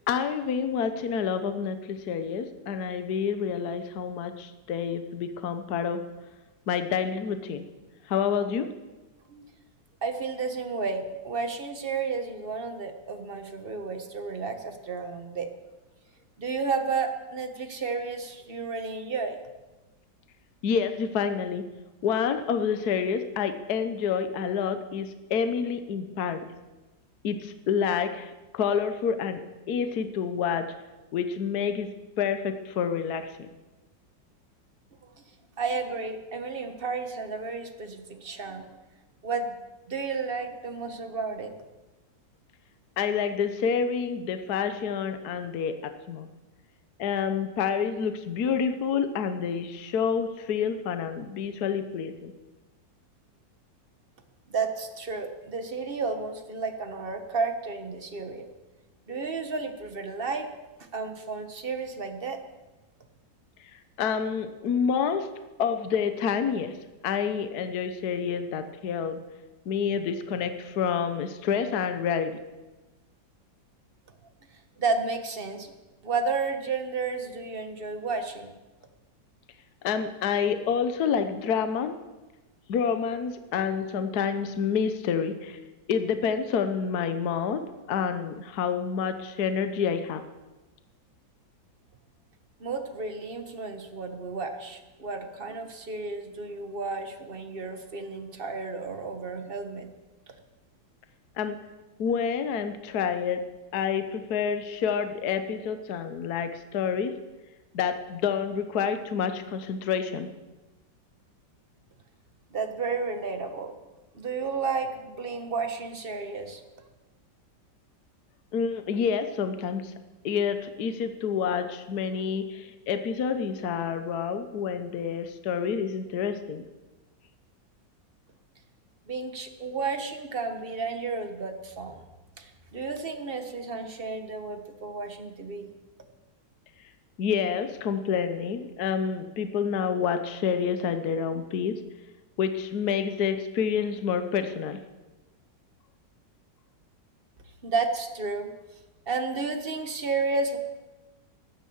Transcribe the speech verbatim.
I've been watching a lot of Netflix series and I really realize how much they've become part of my daily routine. How about you? I feel the same way. Watching series is one of the of my favorite ways to relax after a long day. Do you have a Netflix series you really enjoy? Yes, finally. One of the series I enjoy a lot is Emily in Paris. It's like colorful and easy to watch, which makes it perfect for relaxing. I agree. Emily in Paris has a very specific charm. What do you like the most about it? I like the setting, the fashion, and the atmosphere. Um, Paris looks beautiful, and the shows feel fun and visually pleasing. That's true. The city almost feels like another character in the series. Do you usually prefer light and fun series like that? Um, most of the time, yes, I enjoy series that help me disconnect from stress and reality. That makes sense. What other genres do you enjoy watching? Um, I also like drama, romance, and sometimes mystery. It depends on my mood and how much energy I have. Mood really influence what we watch. What kind of series do you watch when you're feeling tired or overwhelmed? Um, when I'm tired, I prefer short episodes and like stories that don't require too much concentration. That's very relatable. Do you like blind watching series? Mm, yes, sometimes it's easy to watch many episodes in a row when the story is interesting. Binge watching can be dangerous but fun. Do you think Netflix has changed the way people watching T V? Yes, completely. Um, people now watch series at their own pace, which makes the experience more personal. That's true. And do you think series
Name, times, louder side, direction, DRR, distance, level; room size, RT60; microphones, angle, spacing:
voice 1, 0.1-6.0 6.7-7.6 8.1-8.7 20.6-21.6 22.0-26.5 27.2-29.4 29.7-30.7 31.1-31.9 32.2-33.5 43.0-46.3 47.0-52.3 63.7-65.3 65.6-66.8 67.0-69.2 69.7-72.3 79.8-81.9 82.7-85.6 85.9-87.6 87.9-90.2 101.4-101.6 102.0-103.4 103.7-107.1 107.7-110.3 118.5-119.9 120.2-126.6 137.2-141.8 142.4-144.8, left 7 dB, 60° left, 9 dB, 1.3 m, -28 dB
voice 2, 10.0-15.5 16.4-19.4 35.6-38.7 39.2-39.6 39.9-41.5 54.5-58.4 59.1-60.5 60.9-62.4 74.8-75.7 76.0-78.5 92.6-99.9 112.5-113.7 114.1-116.6 129.1-132.0 132.4-135.7 147.6-148.5 149.1-150.6, right 4 dB, 35° right, 6 dB, 1.4 m, -32 dB
14.0 x 11.0 x 7.1 m, 1.1 s
omnidirectional pair, 2.0 m